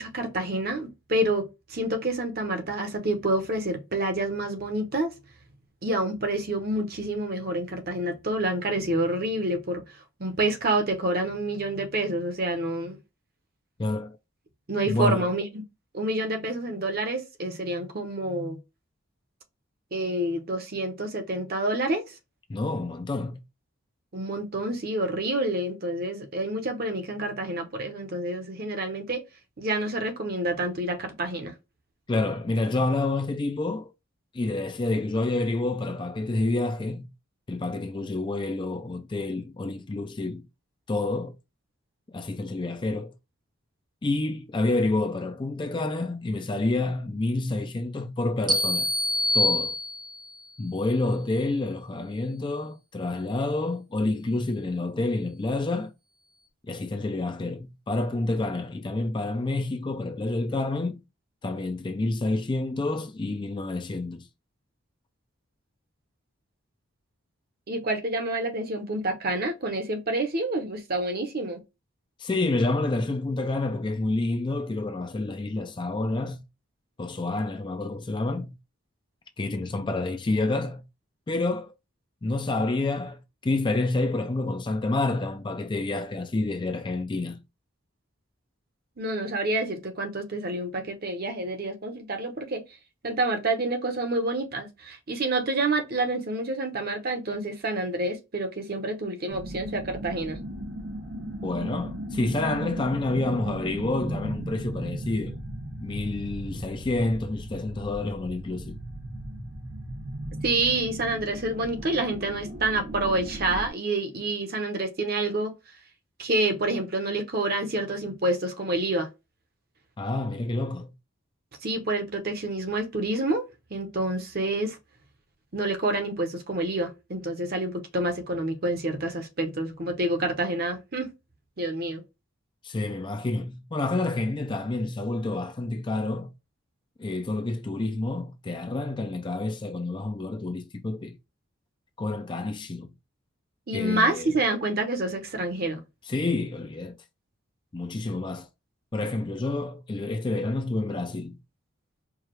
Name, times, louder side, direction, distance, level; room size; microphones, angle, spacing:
voice 1, 0.0-5.1 5.8-9.8 10.2-13.0 14.7-15.6 15.9-18.6 19.9-22.0 24.1-29.2 29.6-31.5 67.7-71.6 89.0-92.6 93.0-100.4 110.4-115.5 116.2-119.1 121.6-123.4 123.7-124.8 125.5-131.1 131.6-132.0 143.7-145.8, right 2 dB, 45° right, 0.9 m, -28 dB
voice 2, 13.8-14.2 14.9-15.3 22.5-23.4 32.1-33.9 34.3-37.1 37.5-40.5 40.9-41.4 42.1-43.1 44.0-48.9 49.3-49.7 50.6-55.9 56.6-61.0 61.4-64.3 72.2-76.4 77.0-78.6 79.4-80.8 81.3-81.7 82.2-87.4 101.4-105.4 105.8-108.8 120.0-120.9 132.6-136.3 137.0-141.2 142.0-142.9 143.7-144.3 146.1-147.0 147.7-148.5 148.9-151.4, left 2 dB, 25° left, 0.4 m, -28 dB
sound 1, 48.5-50.4, left 1 dB, 20° right, 0.6 m, -25 dB
sound 2, 99.3-113.7, right 1 dB, 65° right, 1.4 m, -36 dB
4.8 x 2.3 x 3.0 m
head